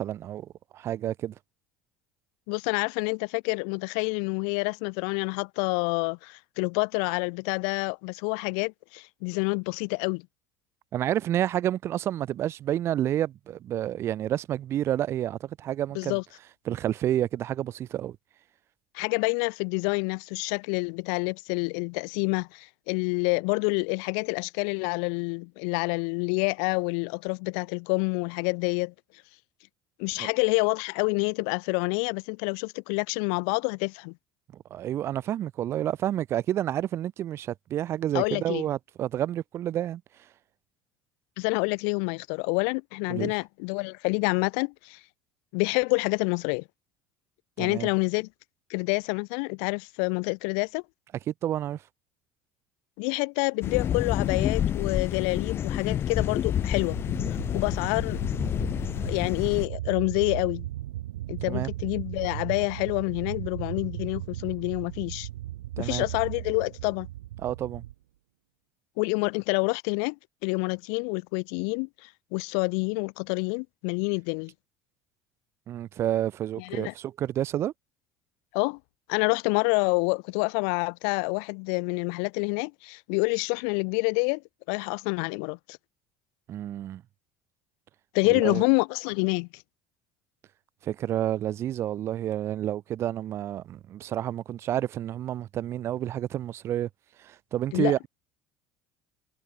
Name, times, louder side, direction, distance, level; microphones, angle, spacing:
voice 1, 0.0-1.3 10.9-16.2 16.7-18.2 34.5-40.0 43.1-43.4 47.6-47.9 51.3-51.8 61.5-61.7 65.8-66.0 67.4-67.8 75.7-77.7 86.5-87.0 88.3-88.6 90.8-96.9 97.2-98.1, right 11 dB, 50° right, 1.0 m, -29 dB
voice 2, 2.5-10.2 15.9-16.2 18.9-28.9 30.0-34.1 38.1-38.6 41.4-45.0 45.5-46.6 47.6-48.3 48.7-50.8 53.0-57.0 57.5-58.2 59.0-60.7 61.3-65.3 65.8-67.1 69.0-70.2 70.4-74.5 76.6-76.9 78.5-78.8 79.1-84.4 84.7-85.8 88.1-89.6 97.7-98.1, left 40 dB or more, 70° left, 0.4 m, -27 dB
sound 1, 53.6-59.7, left 10 dB, 45° left, 0.8 m, -29 dB
sound 2, 56.6-67.9, right 14 dB, 85° right, 1.4 m, -37 dB
hypercardioid pair, 70°, 6 cm